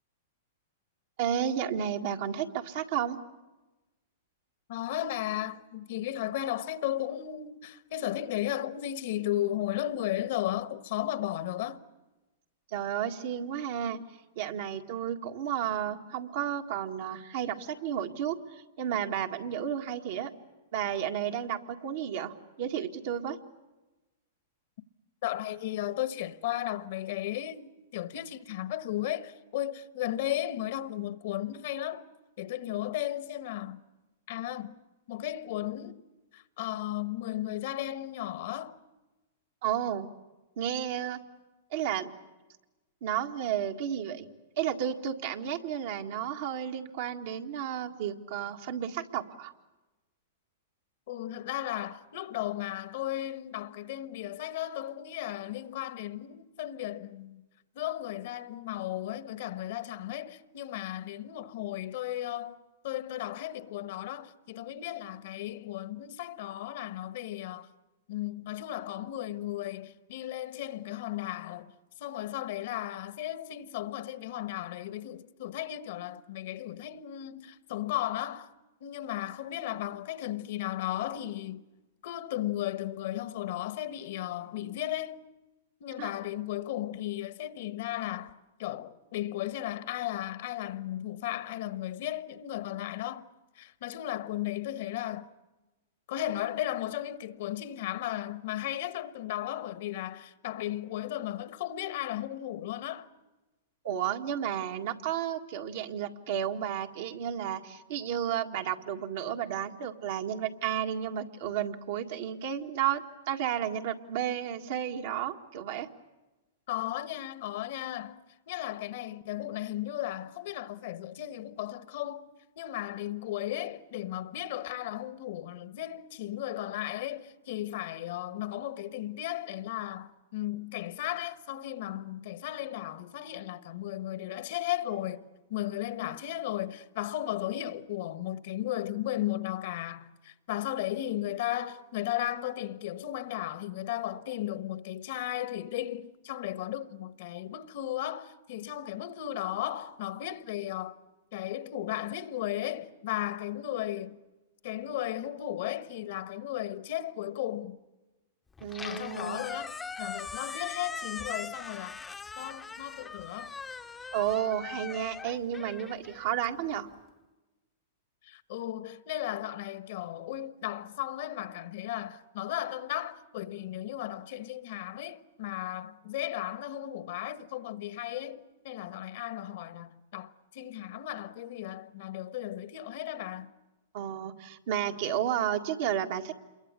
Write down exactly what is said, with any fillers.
Ê, dạo này bà còn thích đọc sách không? Đó bà, thì cái thói quen đọc sách tôi cũng, cái sở thích đấy là cũng duy trì từ hồi lớp mười đến giờ á, cũng khó mà bỏ được á. Trời ơi, siêng quá ha. Dạo này tôi cũng ờ, không có còn ờ, hay đọc sách như hồi trước, nhưng mà bà vẫn giữ được hay thiệt á. Bà dạo này đang đọc cái cuốn gì vậy? Giới thiệu cho tôi với. Dạo này thì ờ, tôi chuyển qua đọc mấy cái tiểu thuyết trinh thám các thứ ấy. Ôi, gần đây ấy, mới đọc được một cuốn hay lắm. Để tôi nhớ tên xem nào. À, một cái cuốn uh, mười người da đen nhỏ á. Ồ, nghe ấy là nó về cái gì vậy? Ấy là tôi tôi cảm giác như là nó hơi liên quan đến ờ, việc ờ, phân biệt sắc tộc à? Ừ, thật ra là lúc đầu mà tôi đọc cái tên bìa sách á, tôi cũng nghĩ là liên quan đến phân biệt giữa người da màu ấy với cả người da trắng ấy, nhưng mà đến một hồi tôi ờ, tôi tôi đọc hết cái cuốn đó đó thì tôi mới biết là cái cuốn sách đó là nó về ờ, ừm, nói chung là có mười người đi lên trên một cái hòn đảo, xong rồi sau đấy là sẽ sinh sống ở trên cái hòn đảo đấy với thử thử thách như kiểu là mấy cái thử thách ừm, sống còn á, nhưng mà không biết là bằng một cách thần kỳ nào đó thì cứ từng người từng người trong số đó sẽ bị ờ, bị giết ấy, nhưng mà đến cuối cùng thì sẽ tìm ra là kiểu đến cuối sẽ là ai là ai là thủ phạm, ai là người giết những người còn lại đó. Nói chung là cuốn đấy tôi thấy là có thể nói đây là một trong những cái cuốn trinh thám mà mà hay nhất trong từng đọc á, bởi vì là đọc đến cuối rồi mà vẫn không biết ai là hung thủ luôn á. Ủa nhưng mà nó có kiểu dạng lật kèo không bà, kiểu dạng như là ví dụ như ờ, bà đọc được một nửa bà đoán được là nhân vật A đi, nhưng mà kiểu gần cuối tự nhiên cái nó nó ra là nhân vật B hay C gì đó kiểu vậy á. Có nha, có nha. Nhất là cái này, cái vụ này hình như là không biết là có phải dựa trên cái vụ có thật không. Nhưng mà đến cuối ấy, để mà biết được ai là hung thủ giết chín người còn lại ấy, thì phải ờ, nó có một cái tình tiết đấy là ừm, cảnh sát ấy, sau khi mà cảnh sát lên đảo thì phát hiện là cả mười người đều đã chết hết rồi. Mười người lên đảo chết hết rồi và không có dấu hiệu của một cái người thứ mười một nào cả. Và sau đấy thì người ta người ta đang có tìm kiếm xung quanh đảo thì người ta có tìm được một cái chai thủy tinh, trong đấy có đựng một cái bức thư á, thì trong cái bức thư đó nó viết về ờ, cái thủ đoạn giết người ấy, và cái người cái người hung thủ ấy thì là cái người chết cuối cùng ở trong đó luôn á, là nó giết hết chín người xong rồi là nó nó tự tử á. Ồ hay nha. Ê, nhưng mà như vậy thì khó đoán quá nhở. Ừ, nên là dạo này kiểu ui đọc xong ấy mà cảm thấy là nó rất là tâm đắc, bởi vì nếu như mà đọc truyện trinh thám ấy mà dễ đoán ra hung thủ quá ấy, thì không còn gì hay ấy, nên là dạo này ai mà hỏi là đọc trinh thám và đọc cái gì là, là đều tôi đều giới thiệu hết á bà. Ờ, mà kiểu ờ, trước giờ là bà thích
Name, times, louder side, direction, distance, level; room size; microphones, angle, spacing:
voice 1, 1.2-3.2 12.7-14.0 14.4-20.3 20.7-23.4 39.6-40.1 40.6-41.2 41.7-42.1 43.0-44.3 44.6-49.5 86.0-86.1 103.8-115.9 158.6-159.4 164.1-166.9 183.9-186.3, right 10 dB, 60° right, 1.9 m, -32 dB
voice 2, 4.7-11.8 25.2-32.0 32.4-33.8 34.3-34.8 35.1-36.0 36.3-38.8 51.1-57.4 57.7-62.6 62.8-67.7 68.1-71.7 72.0-78.5 78.8-81.6 82.0-85.2 85.8-93.3 93.5-95.3 96.1-103.1 116.7-122.3 122.6-135.2 135.5-151.0 151.3-154.2 154.6-157.8 158.8-159.7 160.0-162.0 162.4-163.5 168.2-183.5, left 13 dB, 60° left, 1.3 m, -35 dB
Squeak, 158.6-166.8, left 5 dB, 15° left, 0.8 m, -41 dB
27.5 x 22.5 x 8.3 m
hypercardioid pair, 125°, 0 cm